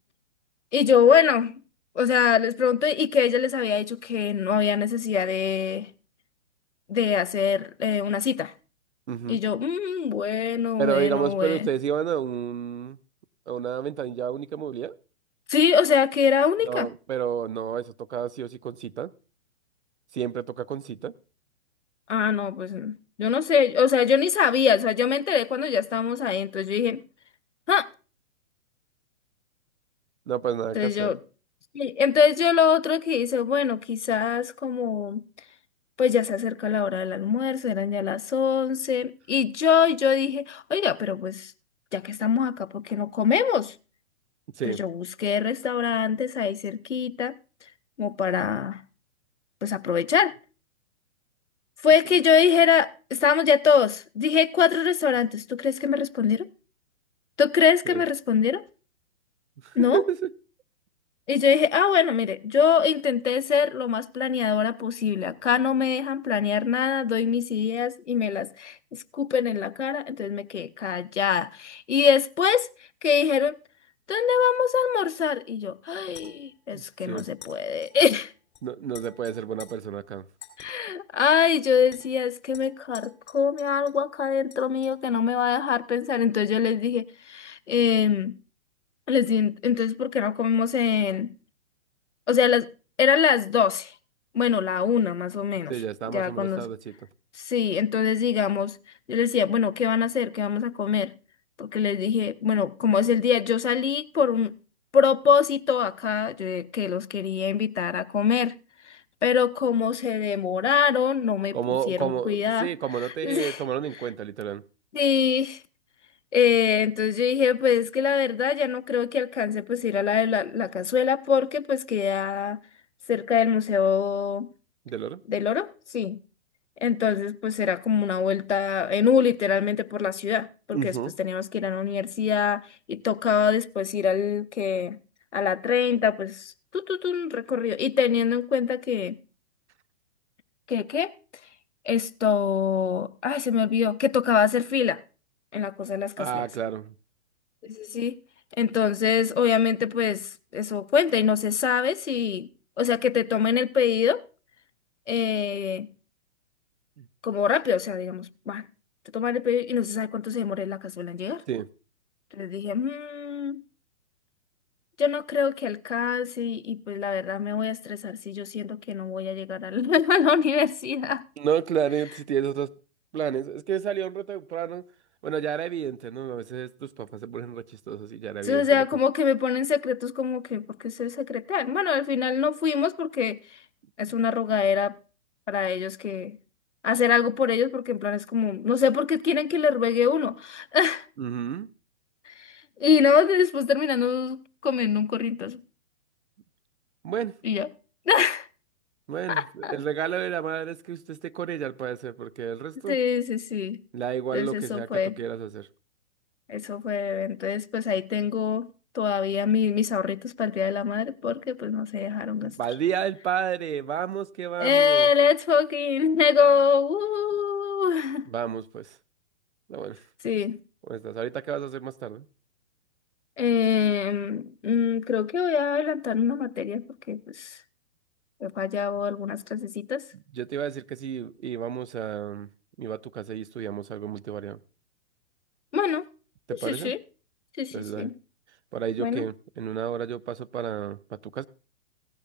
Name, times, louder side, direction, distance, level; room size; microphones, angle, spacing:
voice 1, 0.7-1.6 2.0-5.9 6.9-8.5 9.3-11.7 15.5-16.9 22.1-27.0 27.7-27.9 30.7-31.2 31.7-35.2 36.0-41.5 41.9-43.7 44.6-47.4 48.0-48.8 49.6-50.3 51.8-56.5 57.4-58.6 59.8-60.0 61.3-72.7 73.0-73.5 74.1-78.3 80.6-88.4 89.1-91.3 92.3-92.7 93.0-93.9 94.3-95.7 96.1-96.7 97.4-98.8 99.1-101.1 101.6-104.5 104.9-108.5 108.9-109.0 109.2-112.7 112.9-113.6 114.9-115.6 116.3-122.6 123.1-124.5 125.3-126.2 126.8-135.0 135.3-139.2 140.7-141.1 141.9-145.0 145.5-146.4 147.6-148.2 148.6-152.5 152.8-154.2 155.1-155.9 157.2-158.6 159.1-161.4 162.3-163.6 165.0-171.2 178.4-183.4 184.0-184.9 185.5-186.4 186.8-191.0 192.3-195.6 197.4-197.7 198.1-198.5 199.3-199.7 202.9-203.8 204.3-205.2 206.5-208.7 208.9-212.5 214.6-218.3 220.2-220.6 223.4-227.6 228.4-230.0 235.7-236.1 236.5-237.0 237.6-238.1 239.0-239.3, left 7 dB, 80° left, 0.6 m, -24 dB
voice 2, 9.1-9.4 10.8-13.0 13.5-15.0 16.6-19.1 20.1-21.1 30.3-31.2 44.6-44.8 57.9-58.0 59.8-60.3 76.7-77.2 78.6-80.2 95.7-97.0 111.5-114.6 124.9-125.2 130.7-131.1 146.2-146.9 157.0-157.1 161.5-161.7 171.4-172.7 173.1-174.8 175.2-178.8 191.2-191.7 197.0-197.3 199.1-203.0 203.9-205.7 212.4-215.1 218.3-218.9 219.7-220.0 220.9-222.2 230.3-232.5 232.8-234.6 236.5-236.9 237.7-238.1 238.7-241.5, right 9 dB, 75° right, 0.6 m, -30 dB
sound 1, 76.1-76.6 77.2-77.5 77.8-78.2 78.5-78.7 78.9-79.7 80.4-80.7 81.4-81.5 81.9-82.0 82.5-84.0 84.5-84.9, left 9 dB, 20° left, 2.8 m, -47 dB
16.5 x 10.5 x 2.4 m
figure-of-eight pair, 120°, 35 cm